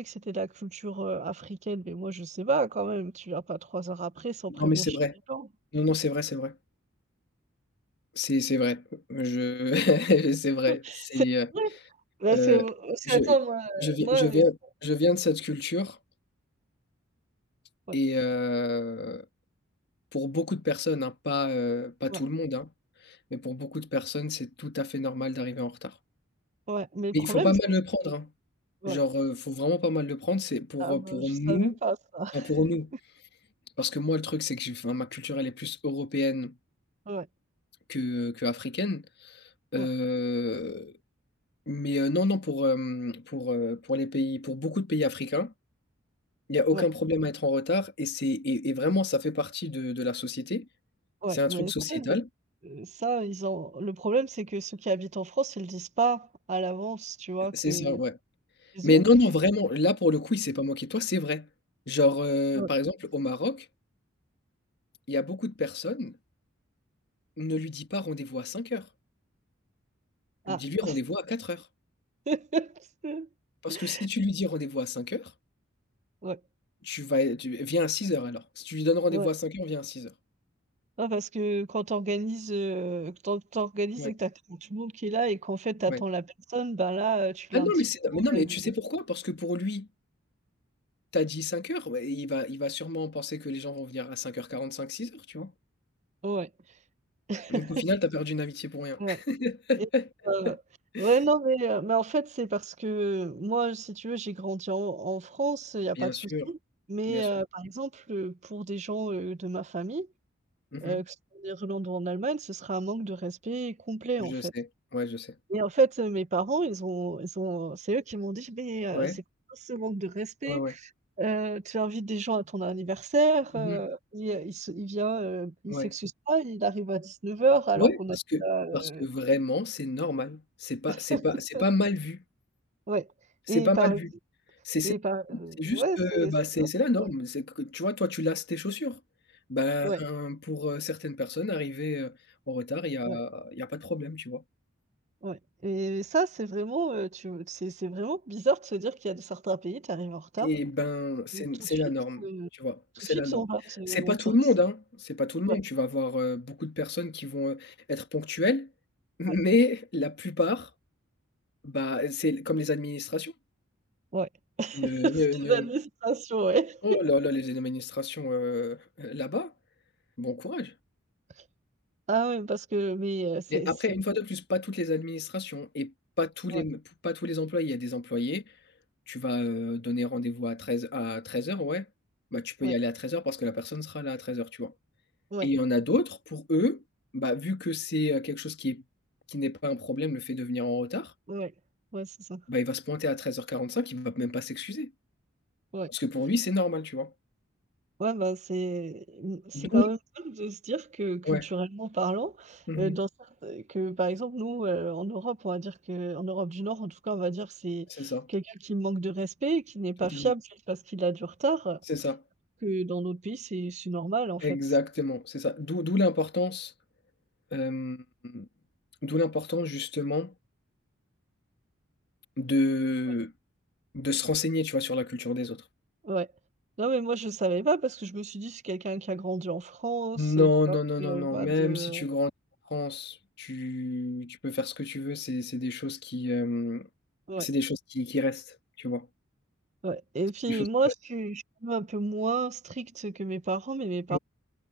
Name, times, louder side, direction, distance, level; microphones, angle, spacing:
voice 1, 0.0-4.9 5.3-5.5 10.7-11.2 11.5-11.8 12.2-14.4 17.9-18.0 22.1-22.2 26.7-27.8 28.8-29.0 30.8-32.5 37.1-37.3 39.8-39.9 46.7-46.8 51.2-52.1 52.6-58.0 58.7-59.0 62.6-62.7 70.5-70.9 72.3-72.7 73.0-73.3 73.7-74.1 76.2-76.4 79.1-79.3 81.0-87.7 88.3-88.5 96.2-96.5 97.3-97.9 99.0-99.2 99.8-99.9 100.3-100.6 101.0-106.6 106.9-110.1 110.8-114.5 115.5-119.1 119.6-120.9 121.2-129.0 130.9-131.2 131.5-131.6 132.9-133.1 133.5-134.0 134.8-136.3 136.6-136.7 139.8-140.0 143.0-143.2 145.2-150.5 151.3-151.8 152.2-152.5 153.0-154.1 155.5-155.6 159.3-159.4 164.1-164.3 164.6-167.0 172.1-173.7 176.5-176.6 182.6-182.7 185.3-185.5 191.3-191.5 191.9-192.4 195.7-195.9 198.0-200.0 200.3-203.1 203.4-210.4 210.7-211.8 212.6-214.5 226.0-226.3 226.8-232.0 237.3-237.5 239.8-244.2, right 3 dB, 35° right, 0.5 m, -30 dB
voice 2, 4.5-5.2 5.7-6.5 8.1-10.8 11.1-11.5 12.3-12.6 13.1-13.3 13.8-14.5 14.8-16.0 17.9-19.2 20.1-22.7 23.1-25.9 27.1-28.3 28.9-31.7 32.3-32.9 33.8-36.5 37.9-39.4 39.7-40.9 41.7-45.5 46.5-50.6 51.3-52.3 57.5-58.2 58.8-61.5 61.9-63.6 65.1-66.1 67.4-68.9 70.5-71.6 73.6-75.3 76.8-80.1 84.0-84.1 85.9-86.0 87.5-89.9 91.1-95.5 97.5-100.0 100.4-100.5 100.9-101.1 106.0-106.5 107.1-107.3 110.7-111.0 114.2-114.7 114.9-115.3 118.9-119.2 120.4-120.7 123.6-123.8 125.7-125.9 127.8-128.4 128.7-132.2 133.5-134.1 134.6-134.9 135.6-139.0 139.5-142.1 142.5-144.4 150.4-152.3 152.6-153.4 153.9-158.7 159.2-160.7 161.6-163.3 164.7-165.6 166.8-169.5 170.2-170.7 173.5-175.9 176.2-178.4 179.1-181.8 182.3-184.7 185.4-186.8 187.1-188.8 189.3-191.1 192.5-194.9 195.9-197.1 199.5-199.9 201.2-201.5 202.7-203.0 208.0-208.3 210.0-210.3 211.9-212.2 214.4-216.7 217.5-218.5 219.0-220.3 222.4-223.3 223.9-225.6 230.1-232.3 232.7-236.9 237.4-238.4 238.8-239.1 240.5-240.9 244.1-244.2, left 2 dB, 55° left, 1.5 m, -28 dB
head